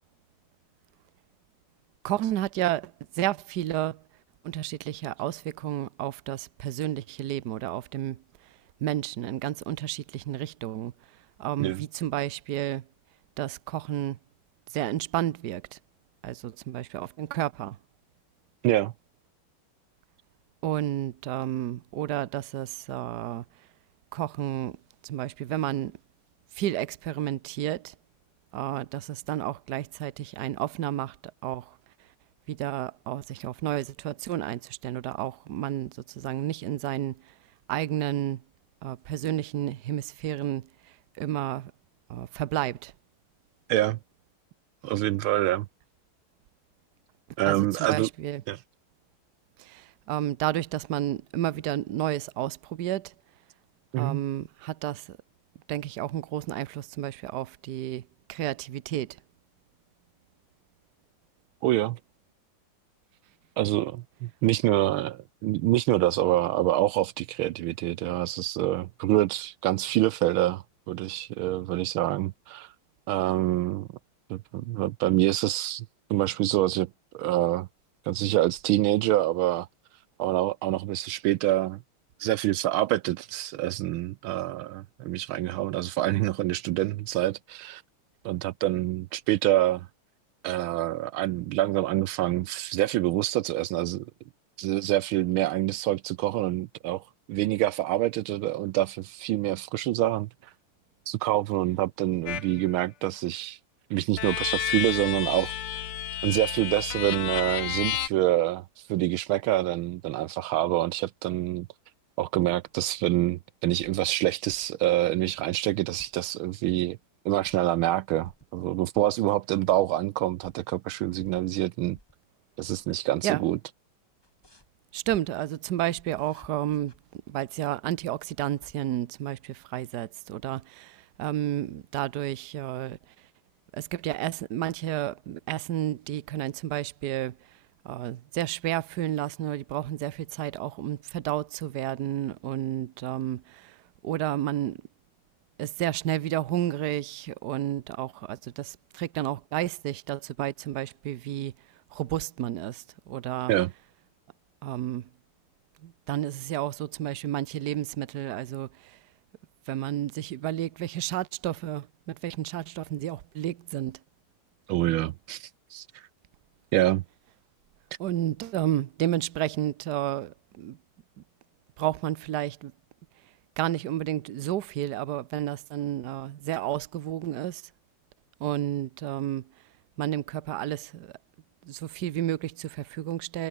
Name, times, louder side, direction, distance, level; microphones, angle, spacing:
voice 1, 2.0-4.0 4.4-8.2 8.8-10.9 11.4-12.9 13.4-14.2 14.7-15.8 16.2-17.8 20.6-23.4 24.1-24.8 25.0-26.0 26.5-27.9 28.5-31.2 31.4-31.8 32.5-37.3 37.7-38.4 38.8-40.7 41.2-41.7 42.1-42.9 47.5-48.4 49.6-53.1 54.0-55.2 55.7-59.2 123.2-123.4 124.9-133.0 133.7-137.4 137.8-144.8 145.6-151.5 151.9-153.5 154.6-155.1 155.8-159.0 159.7-164.0 168.0-170.8 171.8-172.7 173.6-177.7 178.4-179.5 180.0-181.1 181.6-183.5, right 13 dB, 60° right, 1.2 m, -31 dB
voice 2, 44.8-45.7 47.4-48.1 48.5-48.6 53.9-54.2 61.6-62.0 63.6-72.7 73.1-73.9 74.3-75.8 76.1-77.7 78.1-79.7 80.2-81.8 82.2-87.8 88.2-89.9 90.4-94.1 94.6-97.0 97.3-100.3 101.1-103.6 103.9-105.8 106.2-108.6 108.9-111.7 112.2-117.0 117.2-122.0 122.6-123.6 153.5-153.7 164.7-166.0 166.7-167.0, right 15 dB, 75° right, 1.4 m, -26 dB
sound 1, 102.3-102.5 104.2-108.1, left 11 dB, 85° left, 2.1 m, -31 dB
sound 2, 112.2-112.8 113.1-113.4 113.8-114.7 115.0-116.3 116.7-117.0 117.4-117.7 118.0-118.6 118.9-119.2 119.6-120.9 121.2-122.3 122.6-122.9 123.2-123.3 124.2-125.2 126.0-127.0 127.9-128.8, left 1 dB, 10° left, 4.0 m, -55 dB
omnidirectional pair, 2.4 m